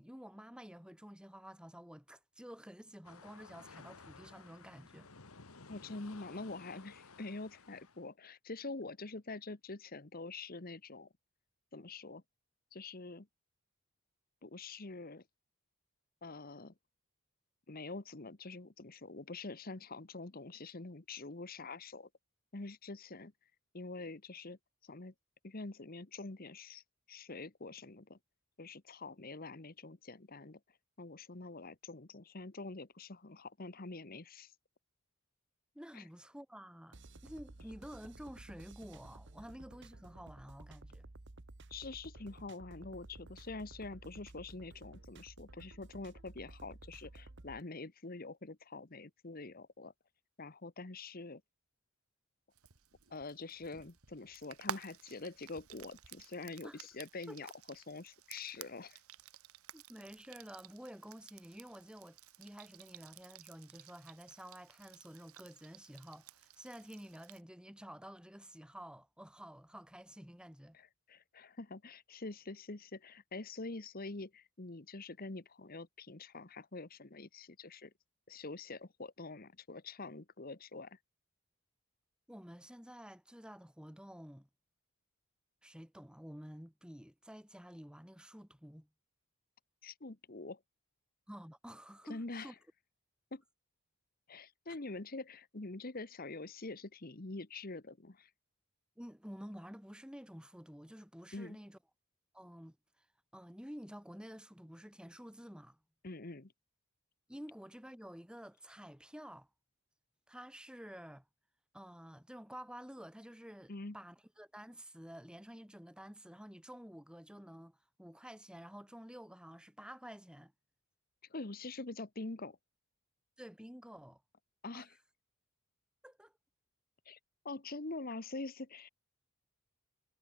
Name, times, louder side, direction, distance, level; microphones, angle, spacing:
voice 1, 0.0-5.1 35.7-41.1 56.6-56.9 57.3-57.5 59.7-70.8 82.3-84.5 85.6-88.9 91.3-92.5 94.7-94.8 99.0-101.8 102.3-102.8 103.3-105.8 107.3-109.5 110.3-111.3 111.7-120.5 123.4-124.2 124.7-124.9 126.0-126.3, equal, 5° right, 2.4 m, -51 dB
sound 1, 3.0-8.0, left 4 dB, 80° left, 1.8 m, -56 dB
voice 2, 5.7-11.1 11.7-12.2 12.7-13.3 14.4-15.2 16.2-16.7 17.7-22.1 22.5-23.3 23.7-25.1 25.4-26.8 27.1-28.2 28.6-30.6 31.0-34.5 35.9-36.0 41.7-49.9 50.4-51.4 53.1-59.0 70.7-77.9 78.3-81.0 89.8-90.6 92.1-92.5 93.3-93.4 94.3-98.3 101.3-101.6 106.0-106.5 113.7-114.0 121.3-122.6 124.6-124.9 127.1-127.2 127.4-128.9, left 3 dB, 45° left, 1.2 m, -45 dB
sound 2, 36.9-47.6, right 2 dB, 55° right, 1.2 m, -54 dB
Frying (food), 52.5-67.4, right 7 dB, 85° right, 2.6 m, -52 dB
head